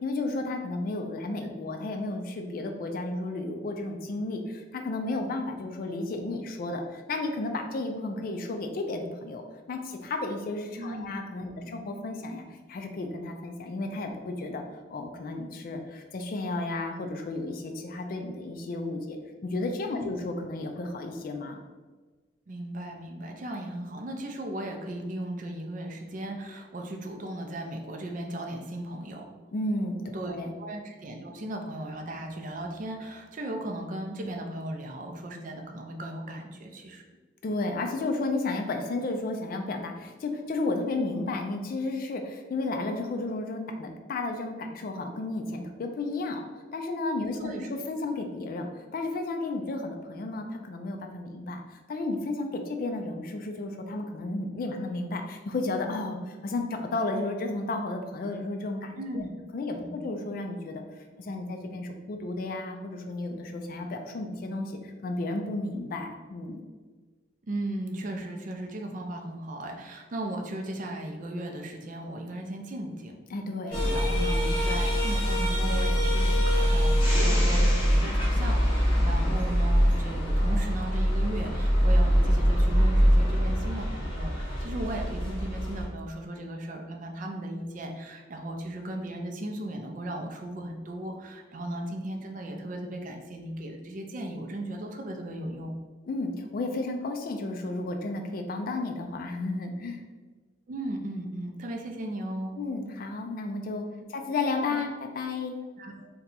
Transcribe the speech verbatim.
因为就是说他可能没有来美国，他也没有去别的国家就是说旅游过这种经历，他可能没有办法就是说理解你说的。那你可能把这一部分可以说给这边的朋友，那其他的一些日常呀，可能你的生活分享呀，还是可以跟他分享，因为他也不会觉得哦，可能你是在炫耀呀，或者说有一些其他对你的一些误解。你觉得这样就是说可能也会好一些吗？明白明白，这样也很好。那其实我也可以利用这一个月时间，我去主动的在美国这边交点新朋友。嗯，对，多对。认识点这种新的朋友，然后大家去聊聊天，其实有可能跟这边的朋友聊，说实在的可能会更有感觉，其实。对，而且就是说你想要本身就是说想要表达，就就是我特别明白，你其实是因为来了之后，就是这种大的大的这种感受哈，跟你以前特别不一样。但是呢，你又想着说分享给别人，但是分享给你最好的朋友呢，他可能没有办法明白。但是你分享给这边的人，是不是就是说他们可能立马能明白？你会觉得哦，好像找到了就是志同道合的朋友，就是说这种感觉，可能也不会就是说让你觉得好像你在这边是孤独的呀，或者说你有的时候想要表述某些东西，可能别人不明白。嗯。嗯，确实确实这个方法很好哎。那我其实接下来一个月的时间，我一个人先静一静，哎，对。然后呢，在静默当中我也去思考到我的一个职业的方向。然后呢，这个同时呢，这一个月我也会积极的去认识一些这边新的朋友。其实我也可以跟这边新的朋友说说这个事儿，看看他们的意见。然后其实跟别人的倾诉也能够让我舒服很多。然后呢，今天真的也特别特别感谢你给的这些建议，我真觉得都特别特别有用。嗯，我也非常高兴，就是说如果真的可以帮到你的话。嗯嗯嗯，特别谢谢你哦。嗯，好，那我们就下次再聊吧，拜拜。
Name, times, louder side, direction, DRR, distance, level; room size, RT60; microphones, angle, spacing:
voice 1, 0.0-12.4 12.7-14.6 14.9-19.2 19.4-21.6 29.5-30.5 37.4-46.4 46.7-47.5 47.9-59.2 59.5-60.8 61.2-66.6 73.3-74.5 96.1-100.0 102.6-105.6, left 2 dB, 50° left, 4 dB, 0.3 m, -33 dB
voice 2, 22.5-29.3 30.1-37.0 47.3-47.7 59.0-59.3 59.7-60.0 67.5-73.2 73.7-95.7 100.7-102.5 104.7-104.9 105.8-106.1, right 1 dB, 45° right, 2 dB, 0.4 m, -36 dB
sound 1, 73.7-85.8, equal, 30° left, 0.9 m, -24 dB
2.7 x 2.2 x 3.9 m, 1.3 s
head